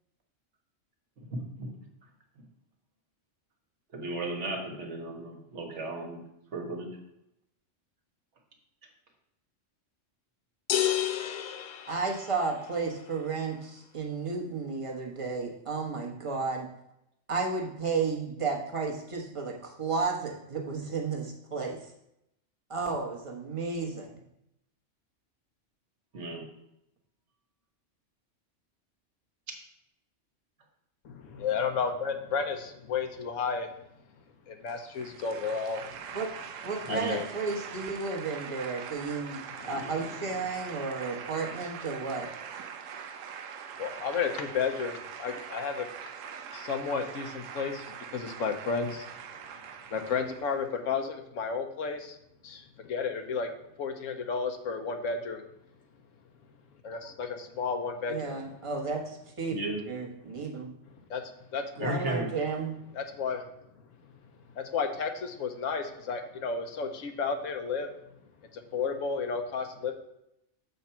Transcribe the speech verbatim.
Could be more than that, depending on the locale and square footage. I saw a place for rent in Newton the other day. Oh my God. I would pay that price just for the closet that was in this place. Oh, it was amazing. Yeah. Yeah, I don't know. Rent, rent is way too high in Massachusetts overall. What what kind of place do you live in, Derek? Are you uh, house sharing or an apartment or what? Well, I'm in a two bedroom. I I have a somewhat decent place because it's my friend's my friend's apartment. But if I was looking for my own place, forget it. It'd be like fourteen hundred dollars for one bedroom. Like a, like a small one bedroom. Yeah. Oh, that's cheap. Yeah. You need them. That's that's more. That's why. That's why Texas was nice, because I, you know, it was so cheap out there to live. It's affordable, you know, cost of living.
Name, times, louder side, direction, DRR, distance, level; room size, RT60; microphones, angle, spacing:
voice 1, 1.3-1.7 3.9-6.3 6.5-7.0 26.1-26.4 36.8-37.1 59.5-59.8 61.8-62.3, right 2 dB, 65° right, 2 dB, 1.5 m, -34 dB
sound 1, 10.7-12.7, left 11 dB, 60° left, 0.5 m, -30 dB
voice 2, 11.9-16.7 17.3-21.8 22.7-24.2 36.1-36.3 36.6-42.3 58.1-59.6 59.9-60.7 61.8-62.7, right 4 dB, 25° right, 0 dB, 1.0 m, -33 dB
voice 3, 31.0-33.7 34.5-35.9 36.9-37.3 39.6-39.9 43.8-45.9 46.5-49.0 49.9-52.2 52.4-53.5 53.8-55.4 56.8-58.4 60.9-61.9 62.9-63.4 64.5-67.9 68.5-69.9, left 5 dB, 85° left, 5 dB, 1.2 m, -32 dB
sound 2, 34.7-50.7, right 7 dB, 90° right, 1.0 m, -43 dB
6.9 x 4.3 x 5.7 m, 0.81 s
omnidirectional pair, 1.3 m